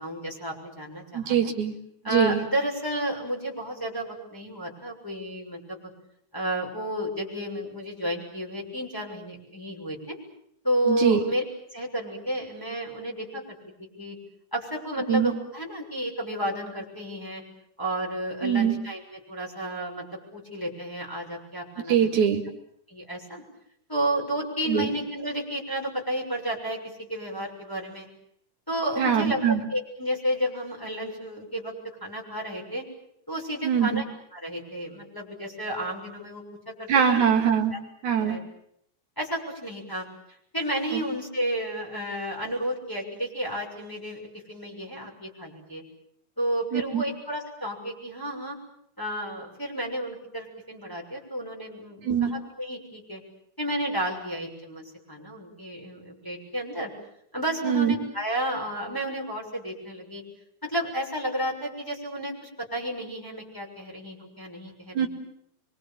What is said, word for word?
हूँ, जैसा आपने जानना चाहा जी, है। जी। अ, जी। दरअसल मुझे बहुत ज़्यादा वक़्त नहीं हुआ था, कोई मतलब अ, वो जगह में मुझे जॉइन किए हुए तीन चार महीने ही हुए थे। जी। तो मेरे सहकर्मी थे, मैं उन्हें देखा करती थी कि अक्सर वो मतलब हुँ। होता है ना कि एक अभिवादन करते ही हैं और लंच हुँ। टाइम में थोड़ा-सा मतलब पूछ ही लेते हैं, आज आप क्या खाना जी, लेंगे? जी। ये ऐसा। तो दो तीन जी। महीने के अंदर देखिए इतना तो पता ही पड़ जाता है किसी के व्यवहार के बारे में। तो हाँ, मुझे लगा हाँ। एक दिन जैसे जब हम अ, लंच के वक़्त खाना खा रहे थे, तो वो सीधे खाना हुँ। ही खा रहे थे। मतलब जैसे आम दिनों में वो पूछा करते हाँ, थे ना हाँ, हाँ। क्या है? हाँ। ऐसा कुछ नहीं था। फिर मैंने ही ओके। उनसे अ, अनुरोध किया कि देखिए आज मेरे टिफ़िन में ये है, आप ये खा लीजिए। तो फिर वो हुँ। एक थोड़ा-सा चौंके कि हाँ, हाँ। अ, फिर मैंने उनकी तरफ टिफ़िन बढ़ा दिया तो उन्होंने उम, हुँ। कहा कि नहीं ठीक है। फिर मैंने डाल दिया एक चम्मच से खाना उनके अ, प्लेट के अंदर। बस उन्होंने हुँ। खाया अ, मैं उन्हें गौर से देखने लगी। मतलब ऐसा लग रहा था कि जैसे उन्हें कुछ पता ही नहीं है मैं क्या कह रही हूँ, क्या नहीं कह हुँ। रही हूँ।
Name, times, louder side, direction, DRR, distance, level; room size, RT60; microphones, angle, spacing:
voice 1, 0.0-1.5 2.0-5.9 6.3-10.2 10.6-11.4 11.7-13.6 14.0-14.2 14.5-17.4 17.8-20.0 20.3-22.1 22.9-23.4 23.9-26.8 27.1-28.1 28.7-31.7 32.0-32.8 33.3-34.0 34.3-36.4 36.8-37.2 38.2-38.4 39.2-40.0 40.5-44.2 44.5-45.8 46.4-48.6 49.0-53.2 53.6-56.9 57.3-60.2 60.6-65.1, equal, 5° left, -2 dB, 6.8 m, -32 dB
voice 2, 1.1-1.7 2.1-2.4 10.9-11.2 15.1-15.3 18.4-18.8 21.9-22.4 24.7-24.9 29.0-29.6 33.6-34.0 36.9-37.7 38.0-38.4 40.9-41.0 46.7-47.0 52.0-52.3 57.6-57.9 64.9-65.1, right 8 dB, 75° right, 3 dB, 3.4 m, -23 dB
25.5 x 24.5 x 8.8 m, 0.71 s
omnidirectional pair, 3.5 m